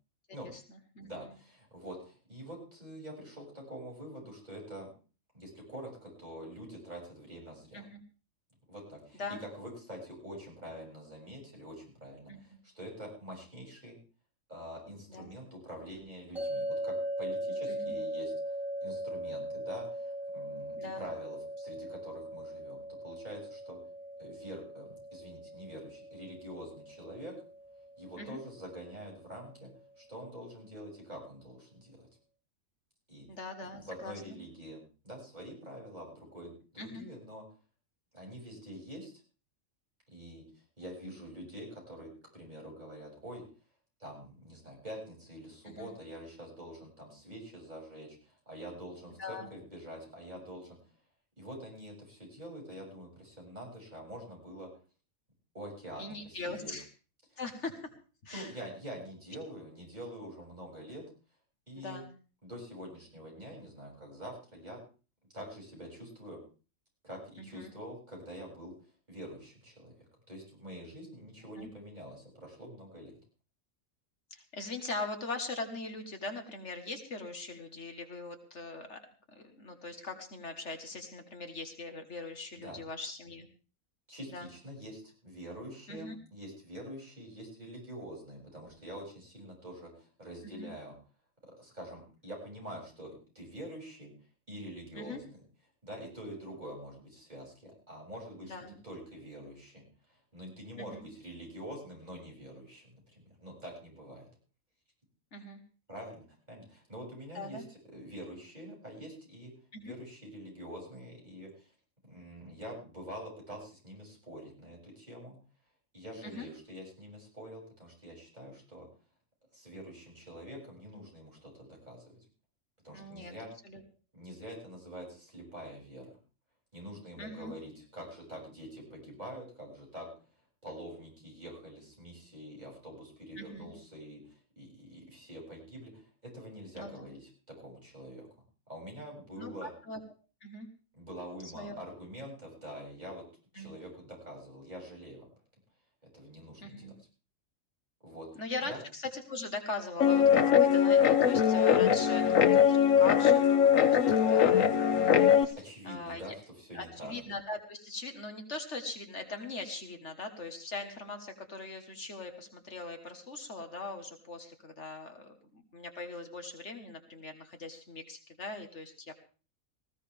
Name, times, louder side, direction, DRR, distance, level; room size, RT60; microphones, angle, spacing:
voice 1, 0.4-1.3 7.7-8.0 9.2-9.4 12.3-12.4 15.1-15.3 17.7-17.9 20.8-21.1 28.2-28.4 33.3-34.4 36.8-37.1 41.0-41.1 45.7-45.9 49.2-49.5 56.0-56.9 57.4-57.9 58.2-58.5 61.8-62.1 67.4-67.7 71.6-71.7 74.3-79.0 79.3-83.5 84.3-84.5 85.9-86.2 90.6-90.7 94.9-95.2 98.5-98.7 100.8-101.1 105.3-105.6 107.3-107.6 109.7-109.9 116.2-116.5 122.9-123.3 123.6-123.8 127.2-127.6 133.4-133.7 136.8-137.1 139.4-140.0 140.4-140.7 141.4-141.8 143.6-143.7 146.6-146.9 148.4-154.7 155.0-155.6 155.8-156.2 156.7-169.2, left 3 dB, 65° left, 6 dB, 2.0 m, -41 dB
voice 2, 1.0-4.9 5.3-7.9 8.7-9.2 9.5-14.0 14.5-18.3 18.8-23.8 24.2-27.3 28.0-29.7 30.0-32.1 33.1-33.3 33.8-34.8 35.0-37.4 38.1-39.1 40.1-40.4 40.8-43.4 44.0-50.8 51.4-54.7 55.5-56.7 57.3-57.4 58.3-61.0 61.7-62.0 62.4-64.8 65.3-66.4 67.0-68.7 69.1-69.9 70.3-73.1 82.6-82.8 84.1-90.9 91.5-94.1 94.5-95.4 95.8-98.5 98.8-99.8 100.1-104.3 105.9-109.5 109.8-111.7 112.1-115.4 115.9-118.9 119.5-122.2 122.8-123.5 124.1-126.2 126.7-130.1 130.6-138.3 138.7-139.7 140.9-143.2 143.5-145.3 146.1-146.9 148.0-148.8 155.6-157.1, equal, 35° right, -2 dB, 7.1 m, -46 dB
sound 1, 16.4-29.5, right 1 dB, ahead, 6.1 m, -39 dB
Guitar, 150.0-155.4, left 8 dB, 90° left, 1.3 m, -22 dB
19.0 x 16.0 x 3.5 m, 0.36 s
omnidirectional pair, 1.3 m